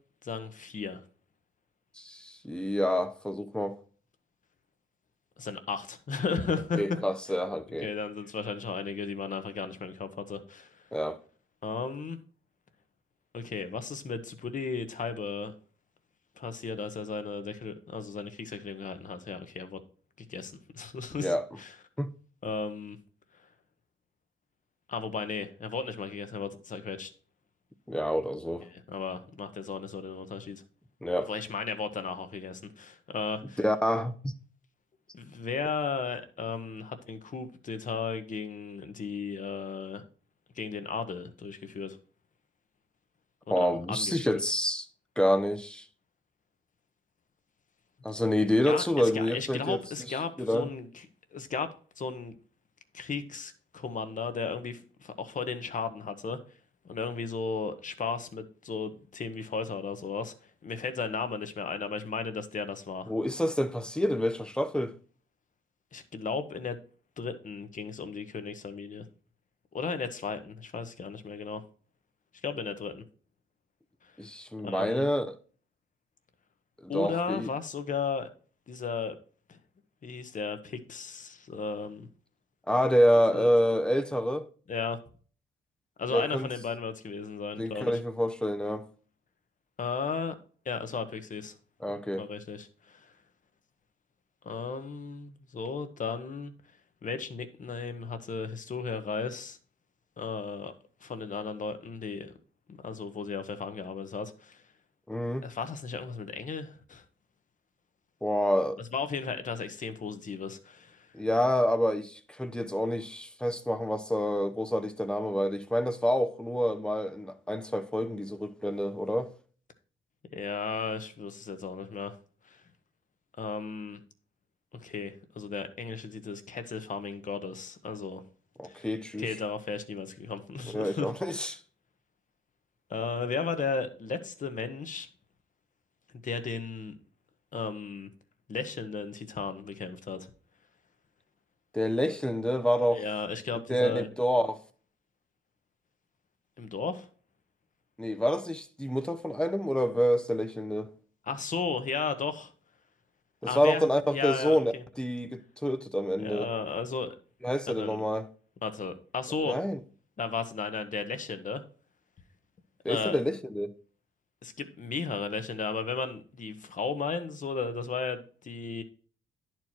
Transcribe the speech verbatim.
sagen vier. Ja, versuch mal. Das sind acht. Okay, krass, ja, okay. Okay, dann sind es wahrscheinlich auch einige, die man einfach gar nicht mehr im Kopf hatte. Ja. Um, okay, was ist mit Woody Taibe passiert, als er seine, Dekl also seine Kriegserklärung gehalten hat? Ja, okay, er wurde gegessen. Ja. um, ah, wobei, nee, er wurde nicht mal gegessen, er wurde zerquetscht. Ja, oder so. Okay, aber macht jetzt auch nicht so den Unterschied. Ja. Obwohl, ich meine, er wurde danach auch gegessen. Äh, ja. Wer ähm, hat den Coup d'État gegen die äh, gegen den Adel durchgeführt? Oder oh, wusste ich jetzt gar nicht. Hast du eine Idee ja, dazu? Weil ich glaube, es gab so ein es gab so einen Kriegskommander, der irgendwie auch voll den Schaden hatte und irgendwie so Spaß mit so Themen wie Folter oder sowas. Mir fällt sein Name nicht mehr ein, aber ich meine, dass der das war. Wo ist das denn passiert? In welcher Staffel? Ich glaube, in der dritten ging es um die Königsfamilie. Oder in der zweiten? Ich weiß es gar nicht mehr genau. Ich glaube, in der dritten. Ich meine... Ähm, oder war es sogar dieser... Wie hieß der? Pix... Ähm, ah, der äh, Ältere? Ja. Also der einer von den beiden wird es gewesen sein, den kann ich. ich mir vorstellen, ja. Ah... Ja, es war Pixies. Ah, okay. War richtig. Ähm, so, dann, welchen Nickname hatte Historia Reiss äh, von den anderen Leuten, die, also wo sie auf der Farm gearbeitet hat? Mhm. War das nicht irgendwas mit Engel? Boah. Das war auf jeden Fall etwas extrem Positives. Ja, aber ich könnte jetzt auch nicht festmachen, was da großartig der Name war. Ich meine, das war auch nur mal in ein, zwei Folgen, diese Rückblende, oder? Ja, ich wüsste es jetzt auch nicht mehr. Ähm, okay, also der englische Titel ist Cattle Farming Goddess. Also, okay, tschüss. Okay, darauf wäre ich niemals gekommen. Ja, ich auch nicht. äh, wer war der letzte Mensch, der den ähm, lächelnden Titan bekämpft hat? Der lächelnde war doch ja, ich glaub, der dieser... im Dorf. Im Dorf? Nee, war das nicht die Mutter von einem oder wer ist der Lächelnde? Ach so, ja, doch. Das Ach, war wer? doch dann einfach ja, der Sohn, okay. der hat die getötet am Ende. Ja, also. Wie heißt der denn nochmal? Warte. Ach so. Nein. Da war es nein, nein, der Lächelnde. Wer äh, ist denn der Lächelnde? Es gibt mehrere Lächelnde, aber wenn man die Frau meint, so, das war ja die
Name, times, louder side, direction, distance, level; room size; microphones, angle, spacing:
voice 1, 0.2-1.0 5.4-7.0 7.8-10.9 11.6-12.2 13.3-15.5 16.4-19.8 20.2-21.7 22.4-23.0 24.9-27.1 28.6-30.6 31.3-33.6 35.1-40.0 40.6-42.0 43.5-44.4 48.7-51.1 51.3-51.7 52.0-52.4 52.9-56.4 56.8-60.3 60.6-63.1 65.9-66.8 67.2-69.0 69.7-71.6 72.4-73.0 74.0-74.1 74.6-75.1 76.9-78.3 78.7-79.1 79.5-79.6 80.0-82.1 83.3-83.5 84.7-85.0 86.0-88.0 89.8-90.3 90.6-91.5 91.9-93.1 94.4-96.5 97.0-99.6 100.2-100.7 101.0-102.3 102.8-104.6 105.4-107.0 108.8-111.1 120.3-122.2 122.4-122.6 123.4-124.0 124.7-128.2 128.6-128.9 129.2-131.1 132.9-135.1 136.2-136.9 137.5-138.1 138.5-140.3 142.9-144.1 146.6-147.1 151.3-152.5 153.4-154.8 156.2-157.1 157.7-158.0 158.6-159.6 160.2-161.6 162.9-163.2 164.4-168.8, left 5 dB, 40° left, 1.1 m, -35 dB
voice 2, 2.0-3.8 6.8-7.9 10.9-11.2 21.2-21.4 22.0-22.1 27.9-28.7 31.0-31.3 33.6-34.4 43.5-44.9 45.2-45.8 48.0-49.8 50.1-50.7 63.1-64.9 74.2-75.4 76.8-77.5 82.7-84.5 86.1-86.5 87.6-88.9 91.8-92.2 105.1-105.5 108.2-108.8 111.1-119.3 128.6-129.4 130.7-131.6 141.7-143.0 143.7-144.6 148.0-150.9 153.4-154.7 155.0-156.5 157.4-158.3 159.4-159.8 162.8-163.7, equal, 5° left, 0.8 m, -28 dB
10.5 x 4.5 x 4.4 m
cardioid pair, 90°, 20 cm